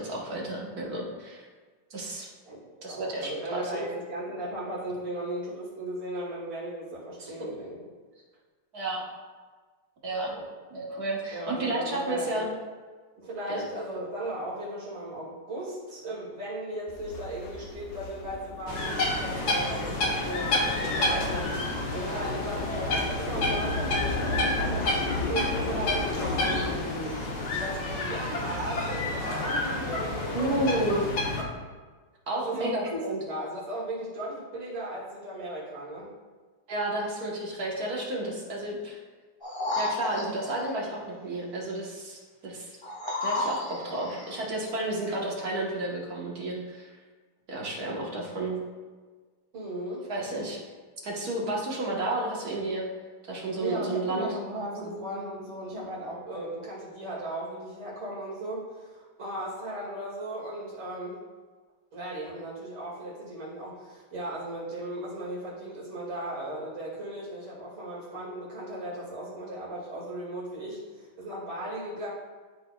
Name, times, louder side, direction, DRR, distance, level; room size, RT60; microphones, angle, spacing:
voice 1, 0.0-1.5 1.9-2.3 2.8-3.9 7.2-7.3 8.7-9.0 10.0-10.4 10.7-12.5 13.5-13.6 30.3-31.1 32.3-33.2 36.7-39.0 39.8-42.8 43.2-46.9 47.5-48.6 50.1-50.6 51.0-52.9 53.2-54.3 54.7-55.0, right 1 dB, 50° right, -3 dB, 1.7 m, -31 dB
voice 2, 2.4-7.8 10.3-10.5 11.3-12.4 13.2-21.5 21.9-27.2 27.5-30.9 32.3-36.1 49.5-50.1 53.5-61.2 61.9-72.1, right 1 dB, 70° right, -6 dB, 3.0 m, -37 dB
sound 1, 16.9-26.8, left 3 dB, 70° left, 1.3 m, -35 dB
sound 2, 18.7-31.4, left 2 dB, 55° left, 1.5 m, -29 dB
sound 3, 39.4-40.8 42.8-44.4 45.1-45.2, left 2 dB, 20° left, 0.8 m, -32 dB
12.5 x 4.3 x 2.3 m, 1.4 s
omnidirectional pair, 2.2 m